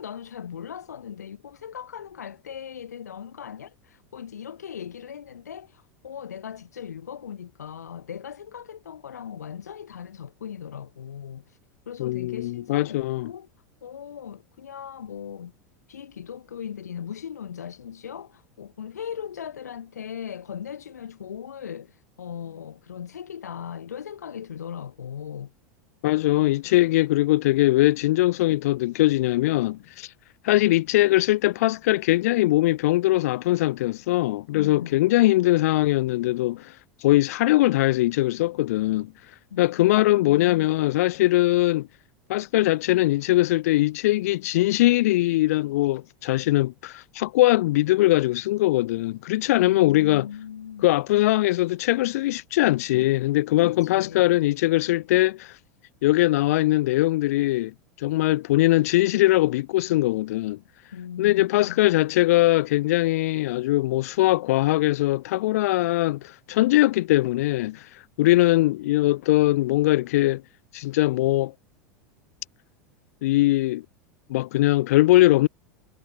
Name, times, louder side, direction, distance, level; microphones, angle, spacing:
voice 1, 0.0-11.6 11.9-13.5 13.8-15.5 15.9-25.5 34.5-35.1 39.5-40.8 49.6-50.8 53.6-54.3 60.9-61.8, left 8 dB, 80° left, 2.4 m, -38 dB
voice 2, 12.0-13.3 26.0-30.1 30.4-39.1 39.6-41.9 42.3-50.3 50.8-55.6 56.0-60.6 61.2-70.4 70.7-71.5 73.2-73.8 74.3-75.5, left 17 dB, 65° left, 0.9 m, -21 dB
hypercardioid pair, 90°, 9 cm